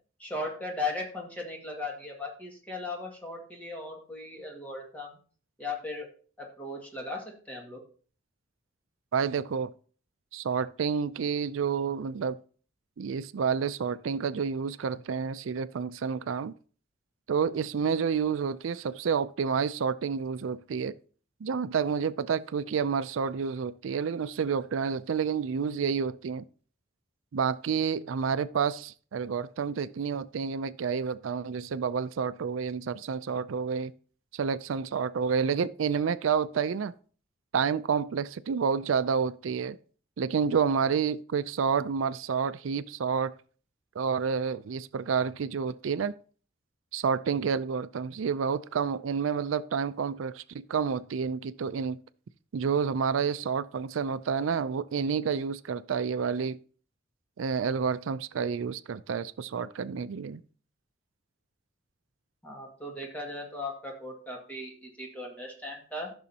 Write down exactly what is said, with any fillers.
Short का direct function एक लगा दिया, बाकी इसके अलावा शॉर्ट के लिए और कोई एल्गोरिथम या फिर अप्रोच लगा सकते हैं हम लोग? भाई देखो, सॉर्टिंग की जो मतलब ये इस वाले सॉर्टिंग का जो यूज़ करते हैं सीधे फंक्शन का, तो इसमें जो यूज़ होती है सबसे ऑप्टिमाइज सॉर्टिंग यूज़ होती है। जहाँ तक मुझे पता है क्विक या मर्ज सॉर्ट यूज़ होती है, लेकिन उससे भी ऑप्टिमाइज होती है, लेकिन यूज़ यही होती हैं। बाकी हमारे पास एल्गोरिथम तो इतनी होती हैं कि मैं क्या ही बताऊँ, जैसे बबल सॉर्ट हो गई, इंसर्शन सॉर्ट हो गई, सिलेक्शन सॉर्ट हो गई, लेकिन इनमें क्या होता है कि ना टाइम कॉम्प्लेक्सिटी बहुत ज़्यादा होती है। लेकिन जो हमारी quick sort, merge sort, heap sort और इस प्रकार की जो होती है ना सॉर्टिंग के एल्गोरिथम्स, ये बहुत कम, इनमें मतलब टाइम कॉम्प्लेक्सिटी कम होती है इनकी। तो इन जो हमारा ये सॉर्ट फंक्शन होता है ना, वो इन्हीं का यूज़ करता है, ये वाली एल्गोरिथम्स का यूज़ करता है इसको सॉर्ट करने के लिए। हाँ, तो देखा जाए तो आपका कोड काफी इजी टू अंडरस्टैंड था।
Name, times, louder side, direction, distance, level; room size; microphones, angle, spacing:
voice 1, 0.2-5.2 5.6-6.1 6.4-7.8 62.4-66.1, left 2 dB, 10° left, 2.0 m, -37 dB
voice 2, 9.1-9.7 10.3-12.4 13.0-16.5 17.3-20.9 21.4-26.4 27.3-33.9 34.3-36.9 37.5-39.8 40.2-43.3 43.9-46.1 46.9-50.4 50.7-52.0 52.5-56.6 57.4-60.4, right 6 dB, 90° right, 0.4 m, -29 dB
15.0 x 6.3 x 2.8 m
head